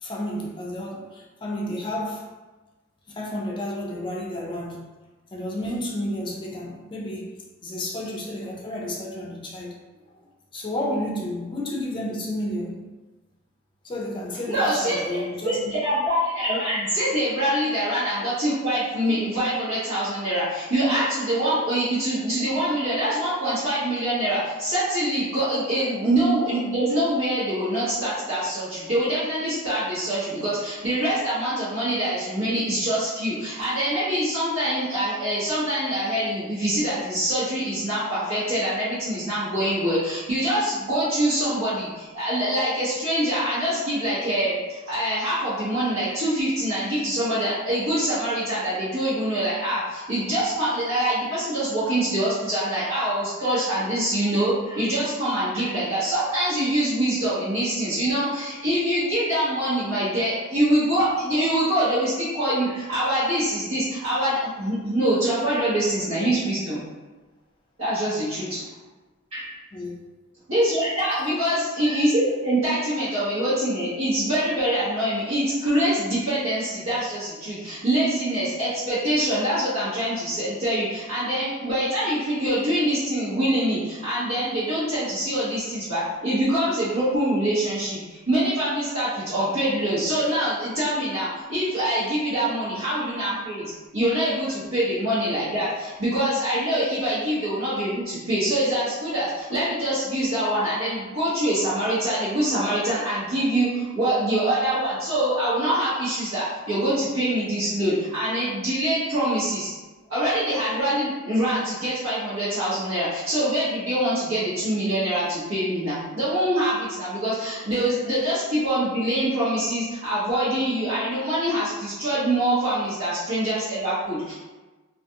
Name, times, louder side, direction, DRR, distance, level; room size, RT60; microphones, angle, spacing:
voice 1, 0.0-2.3 3.1-4.8 5.3-7.3 7.6-9.7 10.5-12.9 13.8-15.7 17.4-17.5 69.7-70.0 71.2-71.4, left 1 dB, 25° left, -2 dB, 0.4 m, -31 dB
voice 2, 14.5-66.8 67.8-68.6 69.3-69.4 70.5-109.7 110.1-124.3, right 1 dB, 85° right, -13 dB, 1.0 m, -24 dB
2.4 x 2.3 x 2.7 m, 1.2 s
head